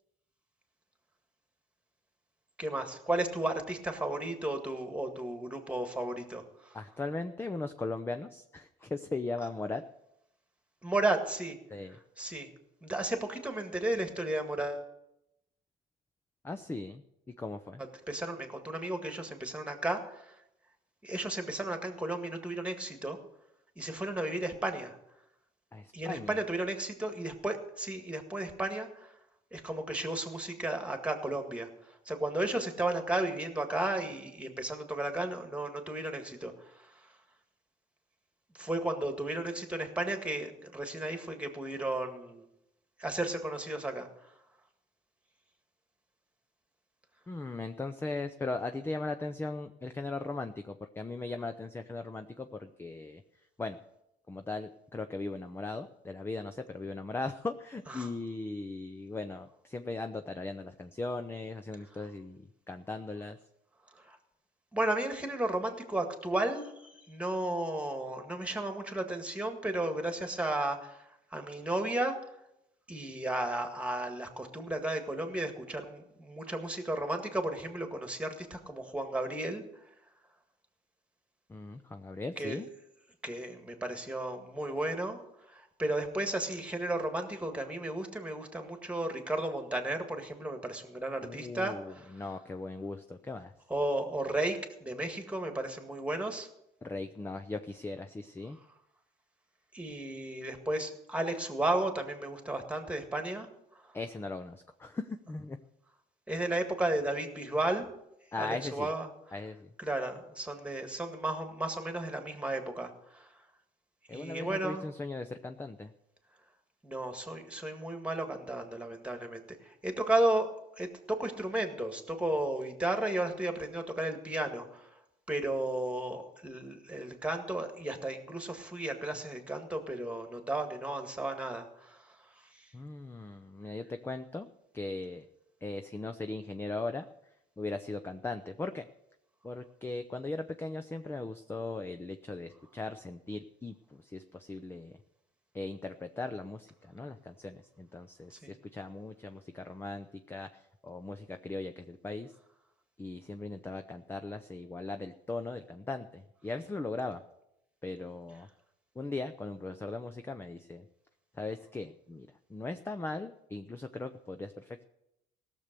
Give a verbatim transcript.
¿Qué más? ¿Cuál es tu artista favorito o tu, o tu grupo favorito? Actualmente unos colombianos que se llama Morat. Morat, sí, Sí. sí. Hace poquito me enteré de la historia de Morat. Ah, sí. ¿Y cómo fue? Empezaron, me contó un amigo que ellos empezaron acá, ellos empezaron acá en Colombia y no tuvieron éxito y se fueron a vivir a España. A Y en España. España tuvieron éxito y después, sí, y después de España es como que llegó su música acá a Colombia. O sea, cuando ellos estaban acá, viviendo acá y, y empezando a tocar acá, no, no, no tuvieron éxito. Fue cuando tuvieron éxito en España que recién ahí fue que pudieron hacerse conocidos acá. Mm, entonces, pero a ti te llama la atención el género romántico, porque a mí me llama la atención el género romántico porque, bueno, como tal, creo que vivo enamorado de la vida, no sé, pero vivo enamorado y bueno, siempre ando tarareando las canciones, haciendo mis cosas y cantándolas. Bueno, a mí el género romántico actual no, no me llama mucho la atención, pero gracias a, a mi novia y a, a las costumbres acá de Colombia de escuchar mucha música romántica, por ejemplo, conocí artistas como Juan Gabriel, Mm, Juan Gabriel, sí. que, que me pareció muy bueno. Pero después, así, género romántico que a mí me guste, me gusta mucho Ricardo Montaner, por ejemplo, me parece un gran artista. Uh, no, qué buen gusto, ¿qué más? O, o Reik de México, me parecen muy buenos. Rake, no, yo quisiera, sí, sí. Y después Alex Ubago también me gusta bastante de España. Ese no lo conozco. Es de la época de David Bisbal, Ah, Alex ese sí, Ubago. a ese sí. Claro, son de, son más, o- más o menos de la misma época. ¿Alguna Y vez no tuviste un bueno, sueño de ser cantante? no, soy, soy muy malo cantando, lamentablemente. He tocado, he- toco instrumentos, toco guitarra y ahora estoy aprendiendo a tocar el piano. Pero el, el canto, y hasta incluso fui a clases de canto, pero notaba que no avanzaba nada. Mm, mira, yo te cuento que eh, si no sería ingeniero ahora, hubiera sido cantante. ¿Por qué? Porque cuando yo era pequeño siempre me gustó el hecho de escuchar, sentir y, pues, si es posible, eh, interpretar la música, ¿no? Las canciones. Entonces, sí Sí. escuchaba mucha música romántica o música criolla que es del país y siempre intentaba cantarlas e igualar el tono del cantante. Y a veces lo lograba, pero un día, con un profesor de música, me dice, ¿sabes qué? Mira, no está mal, e incluso creo que podrías perfeccionar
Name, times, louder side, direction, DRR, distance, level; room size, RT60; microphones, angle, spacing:
voice 1, 2.6-6.8 10.8-11.6 12.2-12.5 12.8-14.9 18.1-20.4 21.0-23.2 23.8-25.0 25.9-29.1 29.5-37.1 38.5-42.4 43.0-44.3 58.0-58.1 63.9-64.2 64.7-72.3 72.9-79.6 82.4-82.6 83.2-92.1 93.7-96.5 99.7-103.5 106.3-107.8 108.4-109.1 109.8-113.3 114.1-114.8 116.8-124.9 125.3-132.2 132.5-132.7 148.3-148.6, right 1 dB, 5° right, 5 dB, 1.8 m, -34 dB
voice 2, 6.7-9.8 11.7-12.0 16.4-17.0 17.4-17.8 25.7-26.4 47.3-53.2 53.6-53.8 54.3-63.4 81.5-82.7 91.2-93.5 96.8-98.6 103.9-105.6 108.3-108.9 109.3-109.7 114.1-115.9 132.7-134.5 134.7-135.3 135.6-137.1 137.6-138.9 139.4-144.9 145.5-152.3 153.0-157.2 157.8-158.5 159.0-160.8 161.3-164.8, left 3 dB, 15° left, 8 dB, 0.6 m, -38 dB
16.5 x 6.9 x 6.7 m, 0.85 s
cardioid pair, 110°, 17 cm